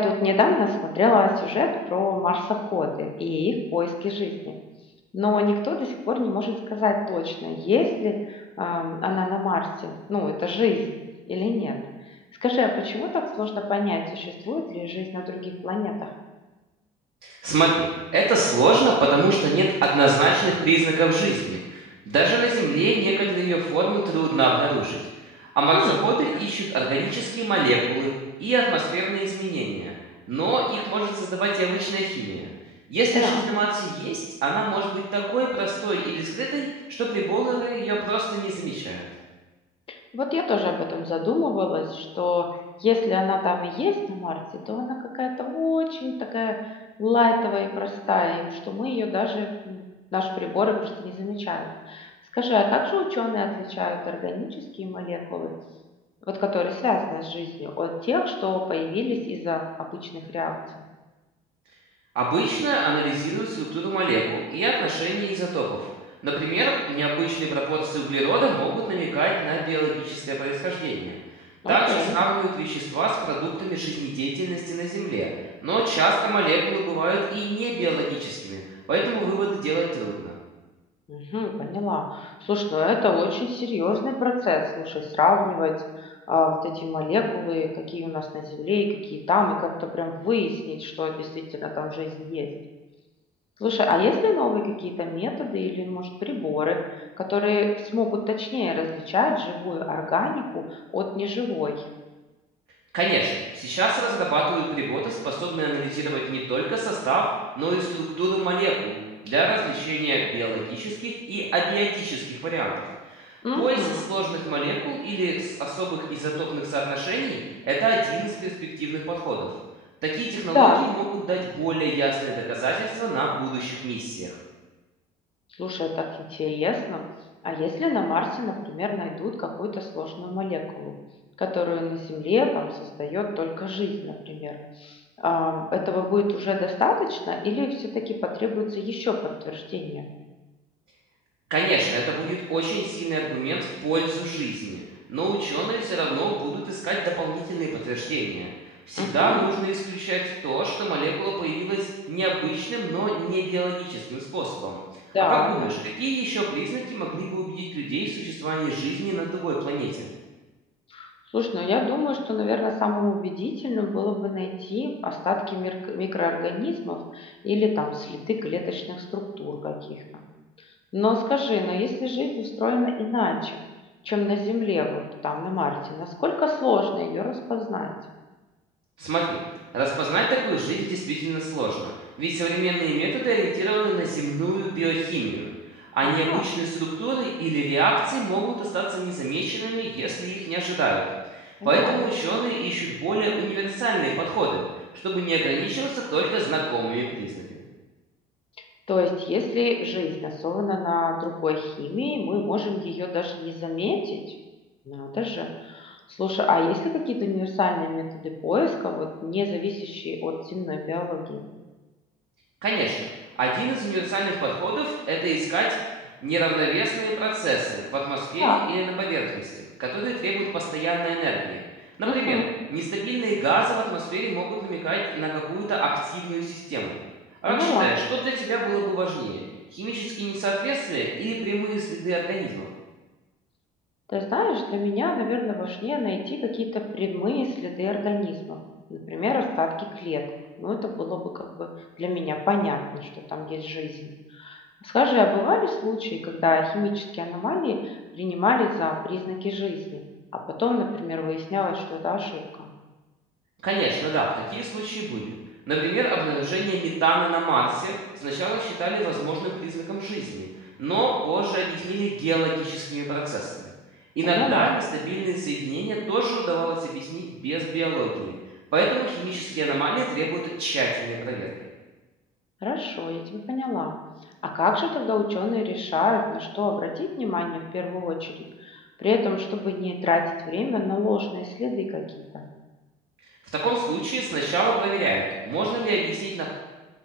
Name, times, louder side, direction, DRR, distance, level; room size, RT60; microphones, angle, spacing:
voice 1, 0.0-4.5 5.1-11.0 11.3-11.8 12.1-12.2 12.4-16.1 25.7-26.1 33.1-33.4 39.9-44.4 44.7-49.9 50.1-55.5 56.3-60.5 71.6-72.1 81.1-92.5 93.6-101.8 113.4-114.1 120.5-120.8 125.6-127.0 127.4-130.9 131.4-139.2 139.4-140.1 149.0-149.5 155.1-155.7 160.9-170.2 170.9-173.6 174.1-177.9 186.0-186.4 191.6-192.0 198.9-204.3 204.9-211.5 218.4-218.6 222.0-222.5 227.5-227.9 234.1-238.6 238.9-240.3 240.6-241.7 242.0-250.0 250.3-252.7 264.2-264.7 272.6-273.9 274.4-282.0 282.3-282.4, left 4 dB, 25° left, 5 dB, 0.5 m, -26 dB
voice 2, 17.2-29.9 30.3-32.5 32.9-39.1 62.2-80.3 102.9-107.3 107.6-109.0 109.2-112.7 113.0-119.5 120.0-124.4 141.5-144.8 145.1-155.0 155.3-160.0 179.0-179.4 179.7-197.6 212.6-213.0 213.4-222.4 222.7-227.0 227.4-229.4 229.7-232.7 253.6-255.3 255.7-263.5 264.2-268.3 268.7-271.5 283.5-286.5, right 3 dB, 55° right, -1 dB, 0.5 m, -25 dB
3.4 x 2.2 x 4.0 m, 1.2 s
hypercardioid pair, 55°, 20 cm